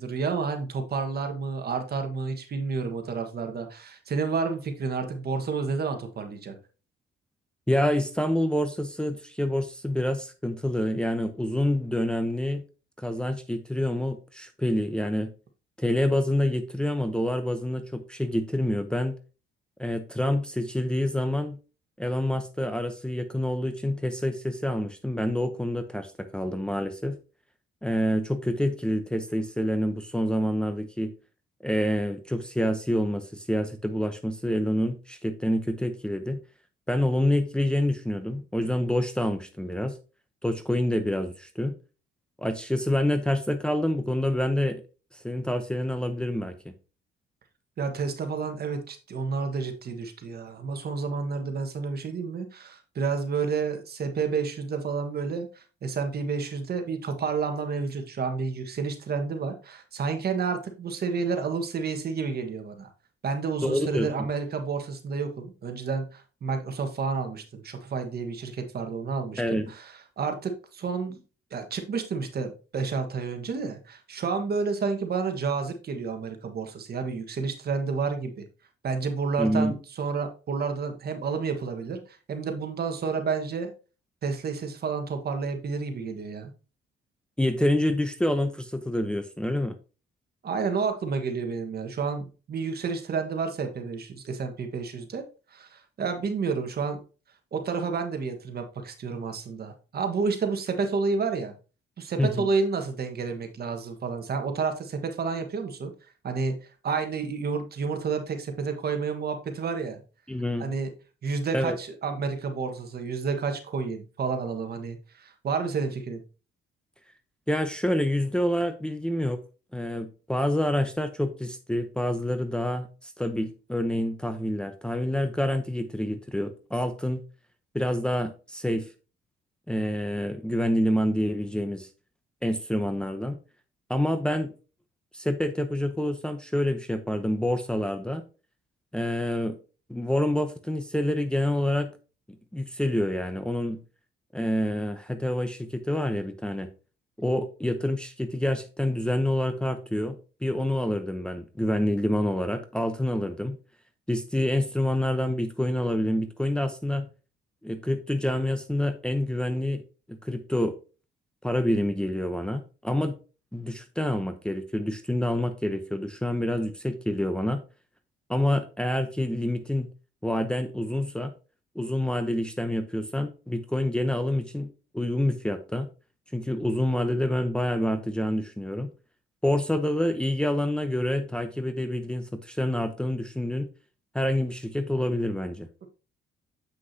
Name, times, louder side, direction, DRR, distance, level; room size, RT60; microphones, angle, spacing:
voice 1, 0.0-6.5 47.8-62.9 63.2-71.2 71.5-78.3 78.8-83.7 84.2-86.5 90.4-95.2 95.5-97.0 97.5-101.5 102.0-105.9 106.2-106.6 106.8-110.0 110.6-110.9 111.2-116.2 185.8-185.9, right 5 dB, 50° right, 6 dB, 1.5 m, -30 dB
voice 2, 7.7-12.6 13.0-15.3 15.8-19.2 19.8-21.6 22.0-27.2 27.8-31.1 31.6-36.4 36.9-40.0 40.4-41.8 42.4-44.8 45.1-46.7 63.6-64.3 69.4-69.7 79.4-79.7 87.4-89.7 102.2-102.5 110.3-110.7 111.5-111.8 117.5-119.4 119.7-127.2 127.7-128.9 129.7-131.9 132.4-133.4 133.9-134.5 135.1-138.2 138.9-139.6 139.9-141.9 142.5-143.8 144.3-146.7 147.2-153.6 154.1-157.1 157.6-159.8 160.1-160.7 161.4-163.2 163.5-167.6 168.3-169.9 170.2-171.3 171.7-174.7 174.9-175.9 176.3-178.9 179.4-183.7 184.1-185.7, left 1 dB, 5° left, 7 dB, 0.8 m, -27 dB
7.6 x 6.1 x 2.8 m, 0.33 s
cardioid pair, 90°, 20 cm